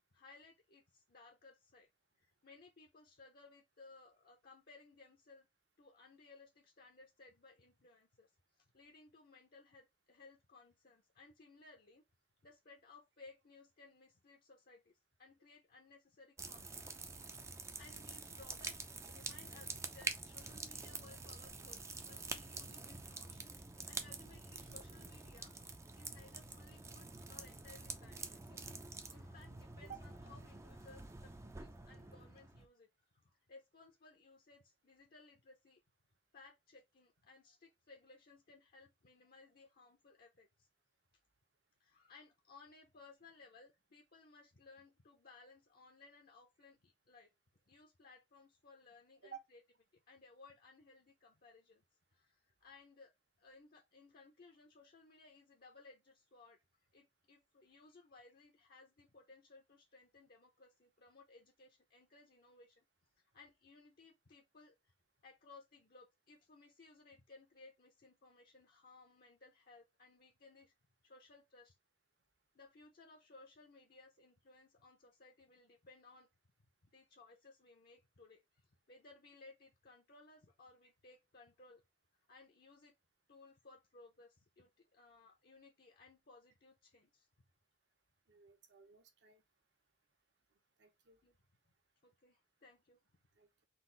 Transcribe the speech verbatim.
highlight its darker side. Many people struggle with uh, uh, comparing themselves to unrealistic standards set by influencers, leading to mental health, health concerns. And similarly, the spread of fake news can mislead societies and create unnecessary conflict. And these drawbacks remind us that social media, while powerful, must be used with caution. And ultimately, social media is neither fully good nor entirely bad. Its impact depends on how individuals, communities, and governments use it. Responsible usage, digital literacy, fact checking, and strict regulations can help minimize the harmful effects. And on a personal level, people must learn to balance online and offline e- life, use platforms for learning and creativity, and avoid unhealthy comparisons. And uh, in, co- in conclusion, social media is a double edged sword. It, if used wisely, it has the potential to strengthen democracy, promote education, encourage innovation, and unity people across the globe. If misused, it can create misinformation, harm mental health, and weaken the social trust. The future of social media's influence on society will depend on the choices we make today, whether we let it control us or we take control and use it tool for progress, ut- uh, unity, and positive change. Yeah, it's almost time. Thank you. Okay, thank you. Thank you.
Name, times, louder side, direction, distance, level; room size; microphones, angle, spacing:
voice 1, 0.1-1.9 2.2-5.5 5.8-12.0 12.4-14.9 15.2-17.0 17.3-28.6 29.0-31.3 31.6-35.8 36.3-40.7 41.8-47.3 47.7-49.6 49.9-51.8 52.1-53.1 53.4-56.6 56.9-62.8 63.3-64.9 65.2-70.7 71.0-71.8 72.5-76.3 76.9-81.8 82.3-83.0 83.3-87.3 91.2-91.4 92.0-93.0, left 3 dB, 50° left, 0.6 m, -61 dB
sound 1, 16.4-32.7, right 3 dB, 15° right, 0.4 m, -47 dB
voice 2, 88.3-89.4 90.8-91.2 93.4-93.5, right 7 dB, 60° right, 0.9 m, -54 dB
3.9 x 2.5 x 3.8 m
head